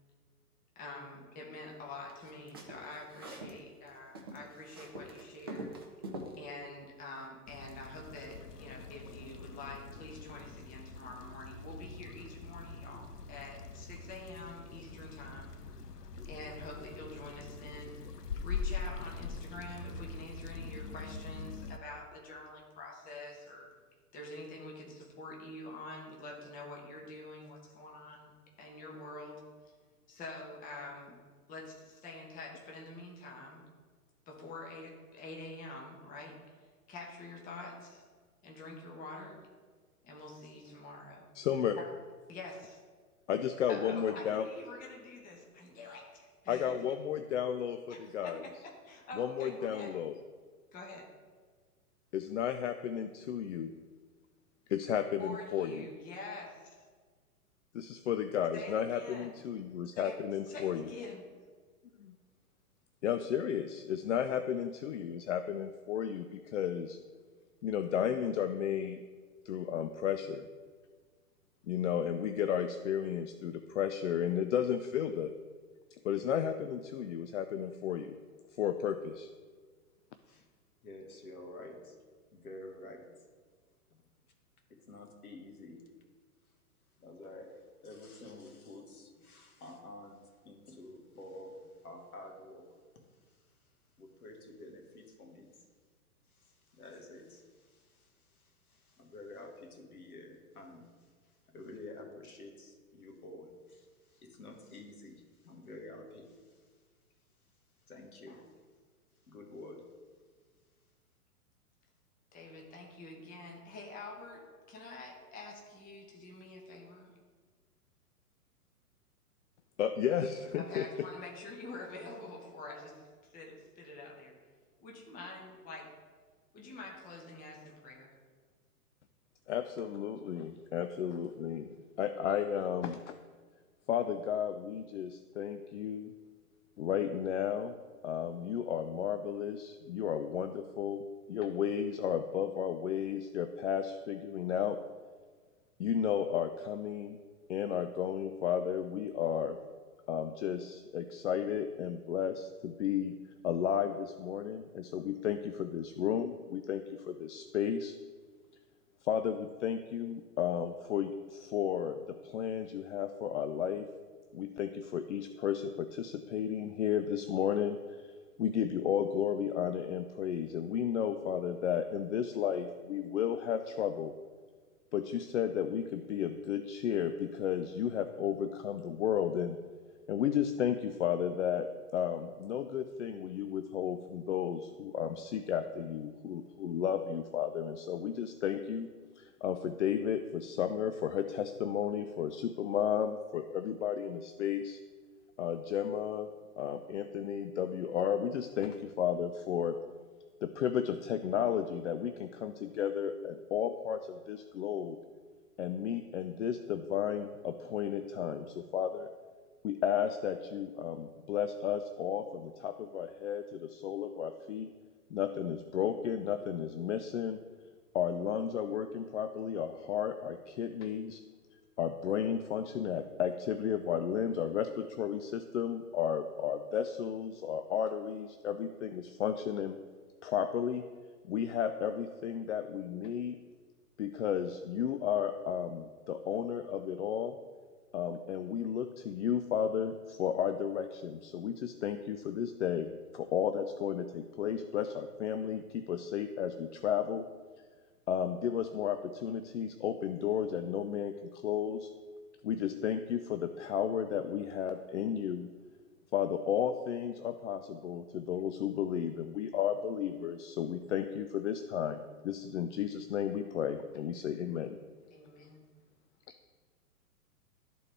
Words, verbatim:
Um, it meant a lot to me, so I appreciate uh, I appreciate what you shared, and um, and I hope that, you know, if you would like, please join us again tomorrow morning. We'll be here each morning, y'all, at six a m Eastern time, and hope that you'll join us then. Reach out on Instagram if we can answer any of your questions about the journaling process, or if there's anything we can support you on. We'd love to know what you're doing, what's going on in your world. So um, let's stay in touch. But in the meantime, before eight a m, right, capture your thoughts and drink your water, and we'll see you tomorrow. Summer. Yes. I just got Uh-oh, one more down. I knew you were going to do this. I knew it. I got one more download for the guys. oh, one more okay, download. Go ahead. Go ahead. It's not happening to you. It's happening for, for you. you. Yes. This is for the guys. It's not happening to you. It's happening for you. Yeah, I'm serious. It's not happening to you. It's happening for you because, you know, diamonds are made through um, pressure, you know, and we get our experience through the pressure, and it doesn't feel good. But it's not happening to you. It's happening for you, for a purpose. Yes, you're right. Very right. It's not easy. That's why everything we put our hand into, or our hard work, we pray to benefit from it. That is it. I'm very happy to be here, and I really appreciate you all. It's not easy. I'm very happy. Thank you. Good word. David, thank you again. Hey, Albert, can I ask you to do me a favor? Uh, yes. Okay, I just want to make sure you were available before I just spit, spit it out there. Would you mind, like, would you mind closing us in prayer? Absolutely, absolutely. I, I, um, Father God, we just thank you right now. Um, you are marvelous. You are wonderful. Your ways are above our ways. They're past figuring out. You know our coming and our going, Father. We are um, just excited and blessed to be alive this morning. And so we thank you for this room. We thank you for this space. Father, we thank you um, for, for the plans you have for our life. We thank you for each person participating here this morning. We give you all glory, honor, and praise. And we know, Father, that in this life we will have trouble, but you said that we could be of good cheer because you have overcome the world. And, and we just thank you, Father, that um, no good thing will you withhold from those who um, seek after you, who, who love you, Father. And so we just thank you uh, for David, for Summer, for her testimony, for Supermom, for everybody in the space, uh, Gemma, Um, Anthony, W R, we just thank you, Father, for the privilege of technology that we can come together at all parts of this globe and meet in this divine appointed time. So, Father, we ask that you um, bless us all from the top of our head to the sole of our feet. Nothing is broken, nothing is missing. Our lungs are working properly, our heart, our kidneys, our brain function, activity of our limbs, our respiratory system, our, our vessels, our arteries, everything is functioning properly. We have everything that we need because you are um, the owner of it all. Um, and we look to you, Father, for our direction. So we just thank you for this day, for all that's going to take place. Bless our family, keep us safe as we travel. Um, give us more opportunities, open doors that no man can close. We just thank you for the power that we have in you. Father, all things are possible to those who believe, and we are believers, so we thank you for this time. This is in Jesus' name we pray, and we say amen.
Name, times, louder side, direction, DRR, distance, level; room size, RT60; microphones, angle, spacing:
voice 1, 0.7-5.7 6.4-15.6 16.2-18.0 18.4-23.7 24.1-28.3 28.6-29.7 30.1-31.2 31.5-33.7 34.3-38.0 38.4-39.5 40.0-41.3 41.7-41.9 42.3-42.8 43.7-46.8 47.9-49.9 50.7-51.1 55.2-56.8 58.5-59.4 60.0-60.2 60.5-61.3 112.3-117.1 120.6-124.4 124.8-125.9 126.5-128.2 265.1-265.7, left 2 dB, 20° left, 0 dB, 1.1 m, -47 dB
sound 1, 2.1-3.6 3.9-6.4, right 1 dB, 20° right, 0.3 m, -44 dB
sound 2, 7.5-21.8, left 5 dB, 85° left, 0.7 m, -43 dB
voice 2, 41.4-41.8 43.3-44.5 46.5-48.4 49.2-50.1 52.1-53.7 54.7-55.9 57.7-60.9 62.0-62.2 63.0-67.0 67.6-69.0 69.5-70.5 71.7-75.3 76.0-78.2 78.6-79.3 119.8-120.8 129.5-131.7 132.0-133.2 133.9-136.1 136.8-137.8 138.0-144.8 145.8-147.2 147.5-149.6 150.1-153.2 153.4-158.0 159.0-163.8 164.3-168.1 168.4-174.1 174.9-179.6 180.1-181.7 181.9-188.9 189.2-194.8 195.4-196.3 196.6-199.8 200.4-205.0 205.6-209.1 209.6-214.7 215.1-217.4 217.9-221.2 221.8-229.7 230.2-230.8 231.2-233.4 234.0-237.4 237.9-247.2 248.1-251.9 252.4-255.5 256.1-264.8, left 9 dB, 55° left, 9 dB, 0.5 m, -33 dB
voice 3, 80.8-82.0 82.3-83.1 83.9-84.0 84.7-85.8 87.0-92.8 93.1-93.7 94.0-95.7 96.3-106.8 107.8-108.6 109.2-109.8, left 2 dB, 70° left, 2 dB, 1.8 m, -50 dB
12.0 x 4.2 x 3.4 m, 1.5 s
figure-of-eight pair, 120°, 46 cm